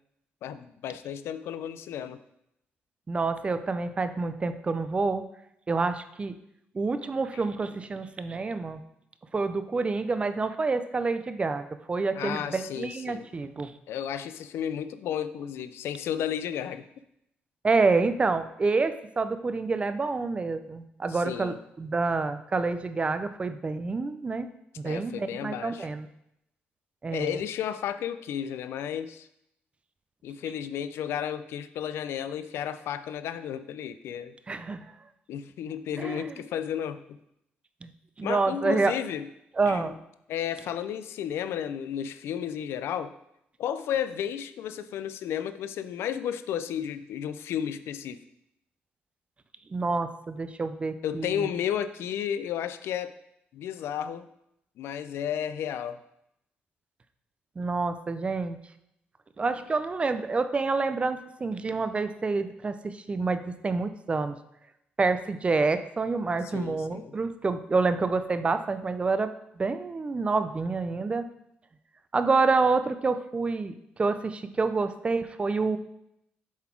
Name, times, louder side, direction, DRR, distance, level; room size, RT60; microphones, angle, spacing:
voice 1, 0.4-2.2 7.3-7.4 12.1-13.2 13.9-16.9 21.1-21.6 24.8-25.9 27.1-29.3 30.2-34.3 35.3-37.2 38.2-39.3 39.7-39.9 40.3-43.1 43.6-48.2 51.0-53.1 53.5-54.3 54.8-56.0 66.5-67.1, left 9 dB, 85° left, 12 dB, 0.4 m, -33 dB
voice 2, 3.1-5.2 5.7-6.3 6.7-8.8 9.3-13.7 17.6-24.5 24.8-26.1 27.0-27.4 34.5-34.8 36.0-36.3 37.8-37.9 38.2-38.9 39.6-39.9 49.7-51.5 57.6-58.6 59.4-64.4 65.0-71.2 72.1-75.8, right 4 dB, 30° right, 10 dB, 0.5 m, -28 dB
7.2 x 4.0 x 4.5 m, 0.80 s
cardioid pair, 90°, 4 cm